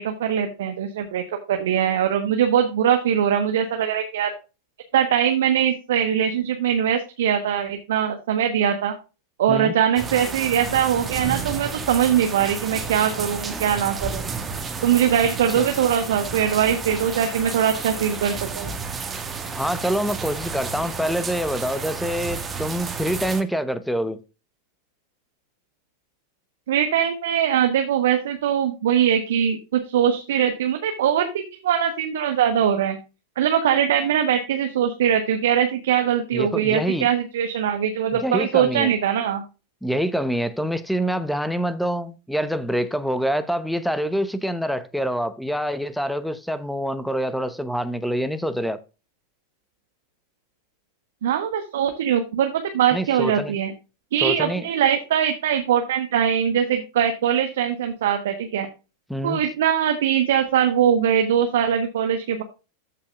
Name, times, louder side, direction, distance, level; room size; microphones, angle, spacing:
voice 1, 0.0-4.3 4.9-9.0 9.4-14.3 14.8-18.7 26.7-33.0 33.4-39.4 51.2-53.7 54.1-58.7 59.2-62.4, right 9 dB, 60° right, 1.3 m, -22 dB
sound 1, 10.0-23.4, right 5 dB, 15° right, 1.8 m, -32 dB
voice 2, 19.5-24.2 36.3-37.1 38.2-38.9 39.8-48.8 52.9-53.6 54.2-54.6 59.1-59.4, equal, ahead, 0.9 m, -26 dB
14.5 x 5.6 x 2.5 m
figure-of-eight pair, 90°, 0 cm